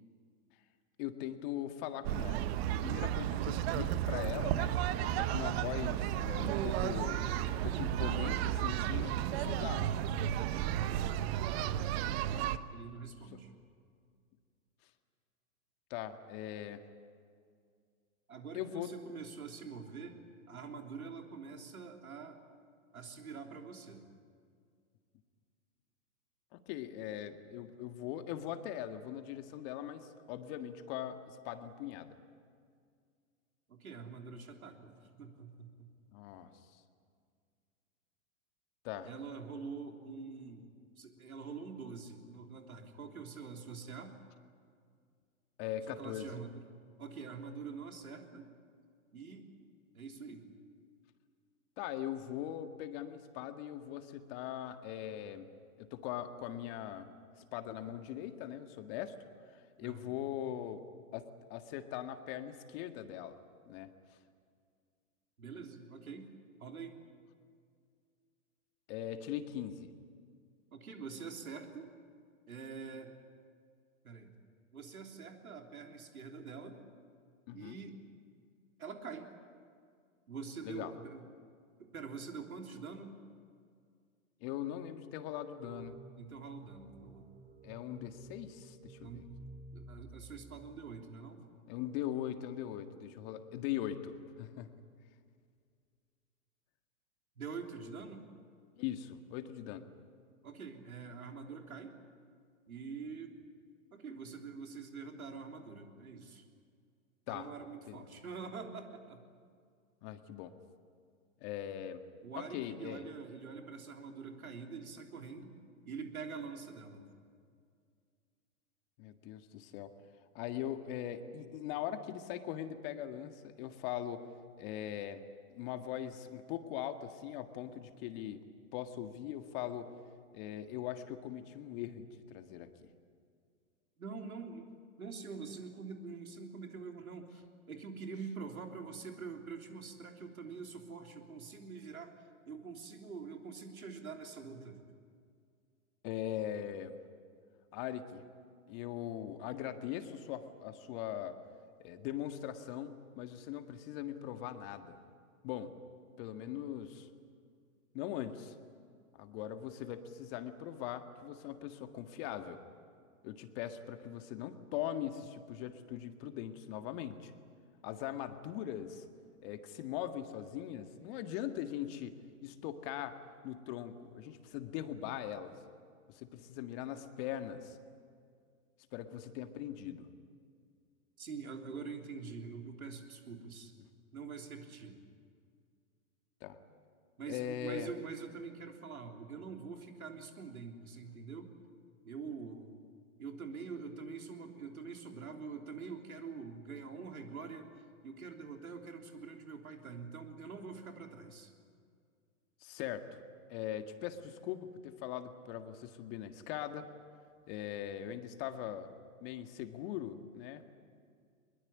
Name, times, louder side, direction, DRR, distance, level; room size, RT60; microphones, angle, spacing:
voice 1, 1.0-2.5 2.8-4.7 5.2-7.2 7.6-9.9 13.3-13.4 15.9-16.8 18.5-18.9 26.5-32.1 36.1-36.8 38.8-39.1 45.6-46.4 51.8-55.5 55.8-57.1 57.5-59.1 59.5-60.8 61.1-63.4 63.7-63.9 68.9-69.9 77.5-77.8 80.6-80.9 84.4-86.0 87.6-89.2 91.7-94.7 98.8-99.8 107.3-107.5 107.9-108.0 110.0-110.5 111.4-112.0 112.3-113.0 119.0-119.9 120.3-124.3 124.6-125.2 125.5-128.4 128.7-129.9 130.3-132.1 132.3-132.9 146.0-146.9 147.7-148.2 148.7-151.4 151.8-155.0 155.4-155.7 156.2-157.1 157.9-158.5 159.2-162.6 163.2-167.3 167.8-169.0 169.4-172.1 172.4-173.2 173.4-175.6 176.1-177.8 178.9-180.1 186.4-186.6 187.3-187.9 202.6-203.2 203.5-206.9 207.5-208.9 209.2-210.7, left 11 dB, 45° left, 8 dB, 1.9 m, -41 dB
sound 1, 2.0-12.6, right 11 dB, 45° right, 1.1 m, -33 dB
voice 2, 12.7-13.5 18.3-20.2 20.5-22.4 22.9-24.0 33.7-34.9 35.2-35.9 39.0-40.7 41.0-44.1 45.9-46.7 47.0-48.5 49.1-49.5 49.9-50.5 59.8-60.1 65.4-66.3 66.6-67.0 70.7-71.9 72.5-73.1 74.0-74.3 74.7-76.8 77.5-78.0 78.8-79.3 80.3-81.3 81.8-83.1 86.2-87.3 89.0-89.3 89.7-91.4 97.4-98.2 100.4-102.0 102.7-103.4 103.9-106.4 107.3-109.2 112.2-115.5 115.8-117.0 134.0-134.7 135.0-142.1 142.5-144.8 181.2-183.7 184.1-185.0 187.2-191.5 192.0-192.7 193.2-201.5, right 5 dB, 85° right, 3 dB, 3.5 m, -45 dB
sound 2, 85.6-91.0, right 3 dB, 20° right, 2.8 m, -53 dB
22.5 x 21.5 x 9.9 m, 2.1 s
hypercardioid pair, 110°, 42 cm